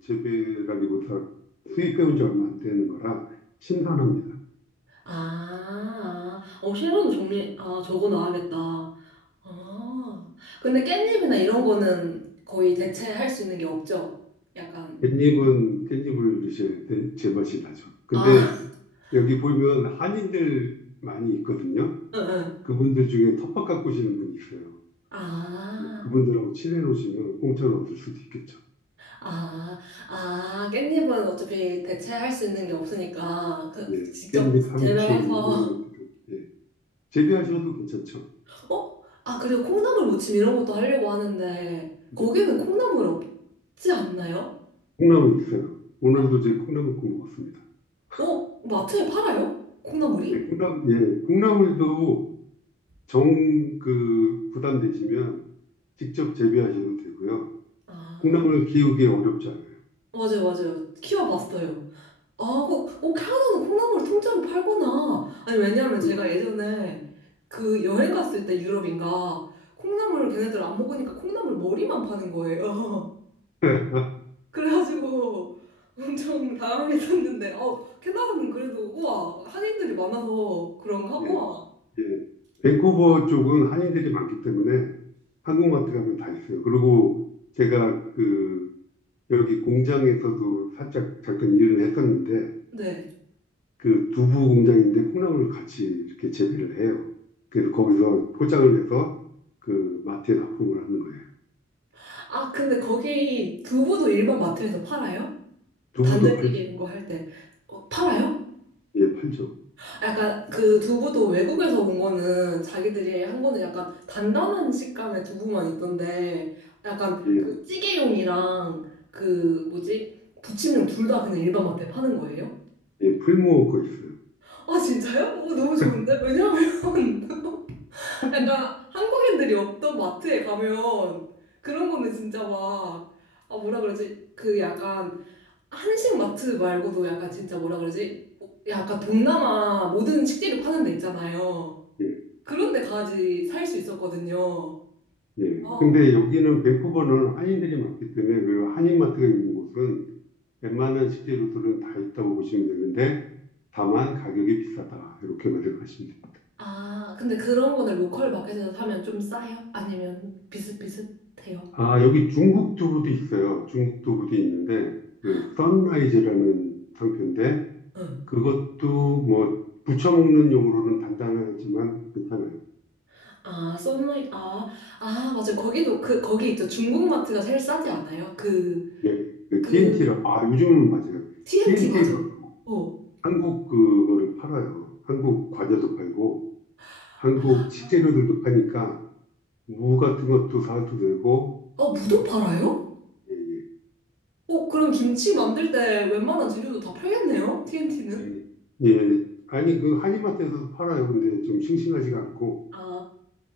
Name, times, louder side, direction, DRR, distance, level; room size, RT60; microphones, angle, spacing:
voice 1, 0.1-1.2 1.7-3.2 3.6-4.2 15.0-17.7 18.1-18.5 19.1-20.7 21.0-21.9 22.7-24.7 25.8-28.4 33.9-35.7 36.3-36.4 37.1-38.0 45.0-45.7 46.0-47.5 48.1-48.2 50.3-52.2 53.1-55.4 56.0-57.5 58.2-59.6 66.0-66.1 73.6-74.1 81.2-81.4 82.0-82.2 82.6-84.9 85.5-87.1 87.6-88.7 89.3-92.5 93.8-97.0 97.5-99.1 99.7-101.2 105.9-106.5 108.9-109.5 117.2-117.6 123.0-124.1 125.8-125.9 128.2-128.5 142.0-142.2 145.4-150.0 150.6-153.2 153.7-155.9 161.7-164.9 165.2-167.6 168.3-169.5 169.9-172.6 179.0-181.3 181.7-182.1 182.4-182.5 183.2-186.4 187.2-189.0 189.7-191.5 193.3-193.6 198.2-198.4 198.8-199.2 199.5-202.6, left 3 dB, 40° left, 5 dB, 0.3 m, -22 dB
voice 2, 5.1-8.9 9.4-12.2 12.5-14.1 14.5-15.0 18.1-18.5 19.0-19.2 22.1-22.5 25.1-26.0 29.0-33.9 34.1-34.4 34.8-35.7 38.5-38.9 39.3-41.9 42.2-43.2 43.8-44.5 48.2-49.5 49.8-50.3 57.9-58.4 60.1-62.1 62.4-67.0 67.5-69.4 69.8-73.0 74.5-75.5 76.0-81.6 92.7-93.0 102.0-105.3 106.0-108.3 109.8-116.4 116.8-117.2 117.7-118.8 119.1-120.0 120.4-122.5 124.4-127.6 127.9-131.2 131.6-133.0 133.5-134.1 134.4-135.1 135.7-138.2 138.7-141.7 142.5-144.7 145.6-145.9 156.6-161.1 161.4-161.6 165.2-165.5 167.9-168.2 173.2-178.8 179.6-180.1 181.5-182.2 182.7-182.9 186.8-187.2 187.5-187.6 191.8-192.8 194.5-198.2 202.7-203.0, equal, 65° right, 0 dB, 0.9 m, -25 dB
3.5 x 2.8 x 4.5 m, 0.64 s
head